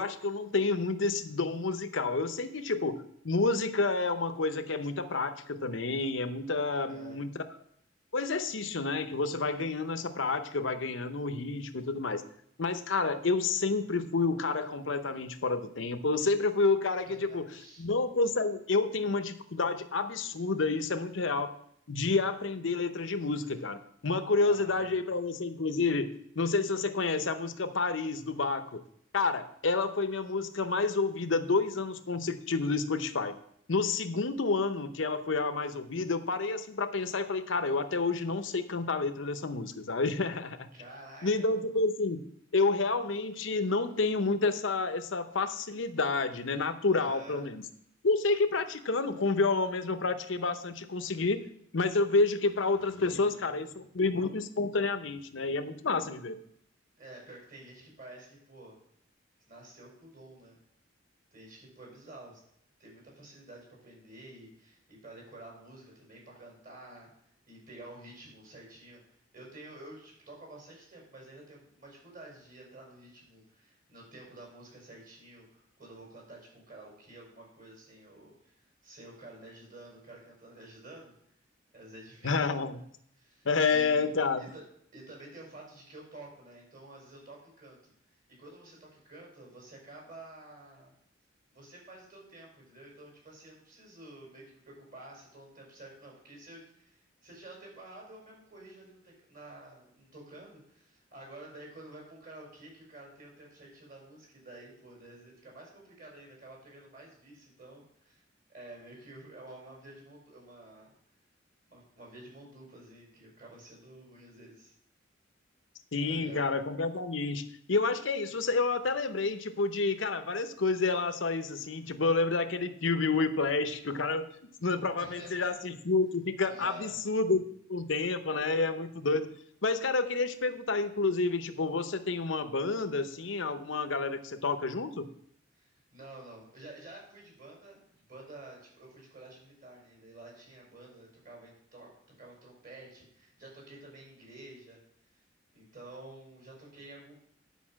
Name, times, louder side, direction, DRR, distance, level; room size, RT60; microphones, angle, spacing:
voice 1, 0.0-7.5 8.1-12.2 12.6-21.6 21.9-28.8 29.1-33.4 33.7-40.7 41.2-42.2 42.5-47.6 48.0-51.5 51.7-56.4 82.2-82.8 83.4-84.4 115.9-117.4 117.7-124.3 124.6-127.4 127.7-129.3 129.6-135.0, left 3 dB, 85° left, 10 dB, 0.8 m, -29 dB
voice 2, 6.8-7.2 17.0-17.9 24.4-25.1 40.7-41.6 46.9-47.4 57.0-58.8 59.5-60.6 61.3-62.4 62.8-67.1 67.5-81.1 81.7-82.6 83.2-84.0 84.4-84.6 84.9-90.9 91.5-97.0 97.2-108.2 108.5-110.9 111.7-114.7 116.1-116.5 125.0-125.5 126.5-126.9 135.5-135.6 135.9-141.9 142.2-144.8 145.5-147.2, right 2 dB, 45° right, -2 dB, 4.9 m, -50 dB
10.0 x 5.4 x 7.4 m, 0.68 s
head